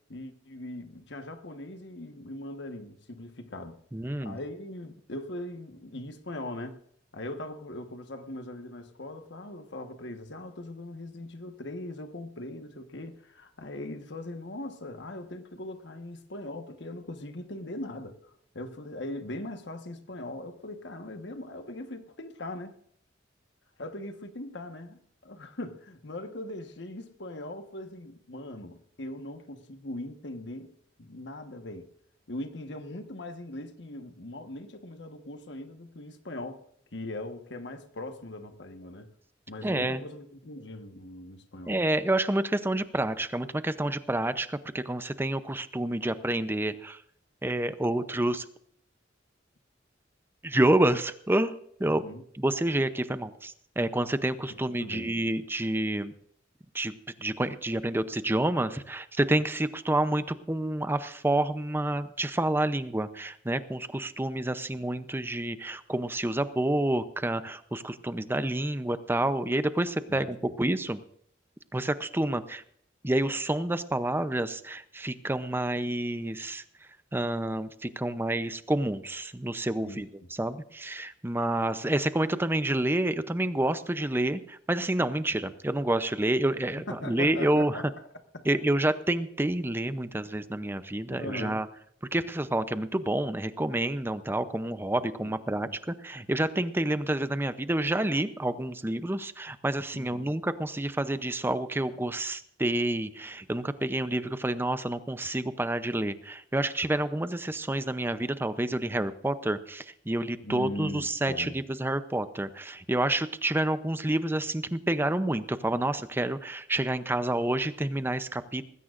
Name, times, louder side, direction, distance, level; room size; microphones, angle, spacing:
voice 1, 0.1-3.8 4.2-6.8 7.1-22.8 23.8-30.7 31.0-31.9 32.3-36.6 36.9-39.1 39.5-41.8 51.9-52.2 54.5-55.1 70.1-70.3 79.8-80.0 86.9-87.9 88.3-88.5 91.2-91.6 95.2-95.8 99.9-100.3 110.4-111.6, left 1 dB, 65° left, 1.4 m, -40 dB
voice 2, 3.9-4.4 39.6-40.0 41.7-47.0 47.4-48.5 50.4-51.5 51.8-52.0 52.3-56.1 56.7-56.9 57.2-71.0 71.7-72.6 73.0-76.6 77.1-87.8 88.4-91.7 92.1-118.6, right 1 dB, 10° right, 0.6 m, -28 dB
19.5 x 16.0 x 2.5 m
head